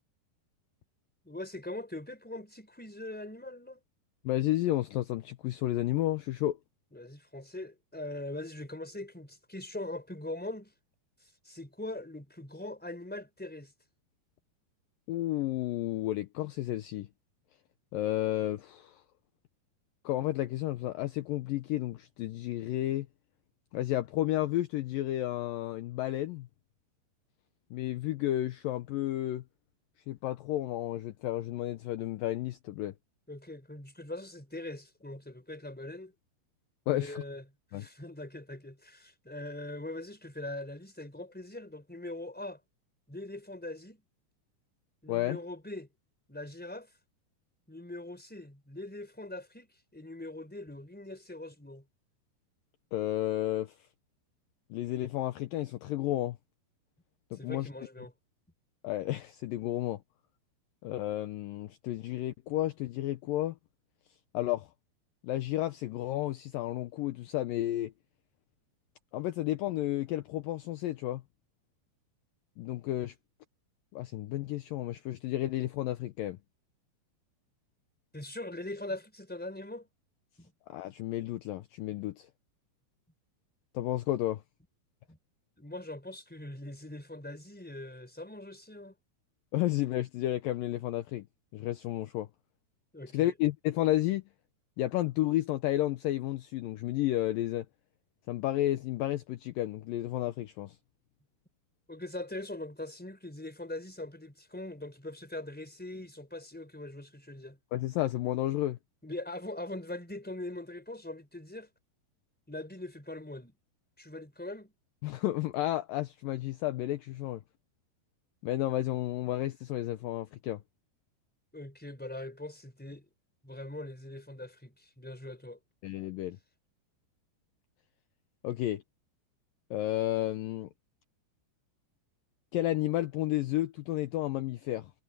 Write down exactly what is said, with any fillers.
Ouais, c'est comment? T'es O P pour un petit quiz euh, animal, là? Bah, vas-y, on se lance un petit coup sur les animaux, hein, je suis chaud. Vas-y, français. Euh, vas-y, je vais commencer avec une petite question un peu gourmande. C'est quoi le plus grand animal terrestre? Ouh, elle est corsée celle-ci. Euh, pff, quand- en fait, la question elle me semble assez compliquée, donc je te dirais. Vas-y, à première vue, je te dirais un- une baleine. Mais vu que je suis un peu. Je sais pas trop, on- je vais te faire, je vais te demander de, faire- de me faire une liste, s'il te plaît. Ok, que- parce que de toute façon, c'est terrestre, donc ça peut pas être la baleine. Ouais, Mais je crois. euh, Ouais. t'inquiète, t'inquiète. Euh, ouais, vas-y, je te fais la, la liste avec grand plaisir. Donc, numéro A, l'éléphant d'Asie. Ouais. Numéro B, la girafe. Numéro C, l'éléphant d'Afrique. Et numéro D, le rhinocéros blanc. Euh, pff, les éléphants africains, ils sont très gros, hein. Donc C'est vrai moi, qu'il je te... mange bien. Ouais, c'est des gourmands. Euh, je te dirais quoi? Je te dirais quoi? Alors, la girafe, c'est grand aussi, ça a un long cou et tout ça, mais en fait, ça dépend de quelle proportion c'est, tu vois. Donc, euh, je- ah, c'est une bonne question. Moi, je, peux- je te dirais l'éléphant d'Afrique quand même. T'es sûr, l'éléphant d'Afrique, c'est ton dernier mot? Ah, tu me mets le doute là, tu me mets le doute. T'en penses quoi, toi? Moi, j'en pense que les éléphants d'Asie, euh, ça mange aussi, hein. Vas-y, bah, je te dirais quand même l'éléphant d'Afrique. Je reste sur mon choix. Parce que t'as vu, Ok. les éléphants d'Asie, il y a plein de touristes en Thaïlande, tout ça, ils vont dessus. Donc, je me dis, euh, les, euh, ça me paraît, ils me paraissent petits quand même. Donc, l'éléphant d'Afrique, je pense. Ok, c'est intéressant. Donc, t'insinues que les éléphants d'Asie, c'est un peu des petits cons, donc ils peuvent se faire dresser, ils sont pas si. Ok, ouais, je vois ce que tu veux dire. Ouais, c'est ça, c'est moins dangereux. Mais avant, avant de valider ton élément de réponse, j'ai envie de te dire, l'habit ne fait pas le moine. Tu valides quand même? Ah, ah, si tu m'as dit ça, Bellec, je change. Mais non, vas-y, on, on va rester sur les éléphants africains. Ok, bah la réponse, c'était vraiment les éléphants d'Afrique. Bien joué à toi. Elle est belle. Ok. Euh, quel animal pond des œufs tout en étant un mammifère?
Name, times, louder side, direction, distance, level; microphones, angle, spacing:
voice 1, 1.2-3.8 6.9-10.7 11.4-13.7 33.3-36.1 36.9-37.4 37.7-42.6 43.1-44.0 45.0-45.9 46.3-46.9 47.7-51.8 57.3-58.1 78.1-79.9 80.4-80.5 85.1-85.2 85.6-88.9 92.9-93.3 101.9-107.6 109.0-111.7 112.5-113.5 114.0-114.7 121.5-123.0 123.4-125.6, left 1 dB, ahead, 4.3 m, -42 dB
voice 2, 4.2-6.6 15.1-17.1 17.9-19.0 20.0-23.1 23.7-26.5 27.7-29.4 30.1-32.9 36.9-37.2 37.7-37.9 45.1-45.4 52.9-53.8 54.7-56.4 57.3-57.7 58.8-60.0 60.8-63.6 64.3-64.7 65.2-67.9 69.1-71.2 72.6-73.1 73.9-76.4 80.7-82.3 83.7-84.4 89.5-91.3 91.5-92.3 93.1-94.2 94.8-97.7 98.3-100.8 107.7-108.8 115.0-117.4 118.4-120.6 125.8-126.4 128.4-128.8 129.7-130.7 132.5-134.9, left 14 dB, 75° left, 2.2 m, -32 dB
omnidirectional pair, 4.7 m